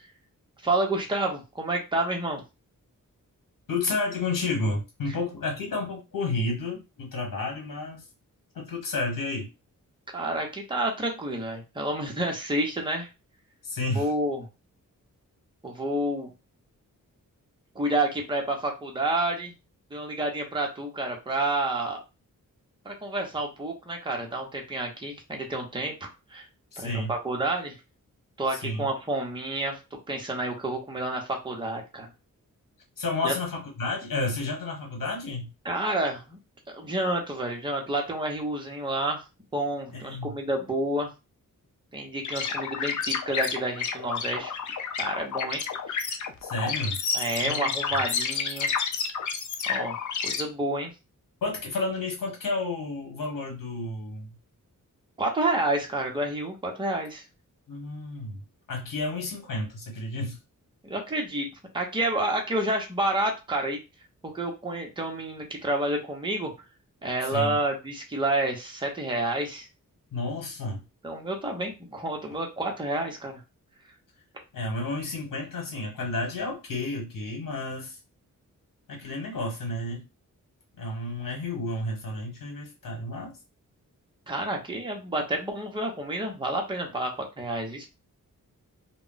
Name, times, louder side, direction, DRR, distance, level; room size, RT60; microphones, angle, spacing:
voice 1, 0.6-2.4 10.1-13.1 13.9-14.5 15.6-16.3 17.7-19.5 19.9-22.0 22.8-26.5 26.8-27.8 28.4-29.8 30.1-32.1 33.2-33.3 35.6-36.4 36.7-39.2 39.5-41.1 41.9-44.5 45.0-45.6 45.9-46.3 47.1-48.7 49.7-50.0 50.2-50.9 55.2-57.2 60.8-61.5 61.7-63.8 64.3-66.5 67.0-69.7 71.0-73.4 84.3-87.9, right 1 dB, 15° right, 1 dB, 0.6 m, -29 dB
voice 2, 3.7-8.0 8.5-9.5 13.6-14.1 26.7-27.1 28.5-28.9 33.0-35.5 39.9-40.4 46.4-47.0 47.4-47.7 51.4-54.3 57.7-58.4 58.7-60.4 67.3-67.6 70.1-70.8 74.5-78.0 78.9-80.0 80.8-83.4, left 2 dB, 85° left, 1 dB, 1.2 m, -31 dB
sound 1, 42.2-50.4, left 6 dB, 65° left, 0.5 m, -30 dB
2.2 x 2.0 x 3.8 m, 0.27 s
wide cardioid pair, 155°, 33 cm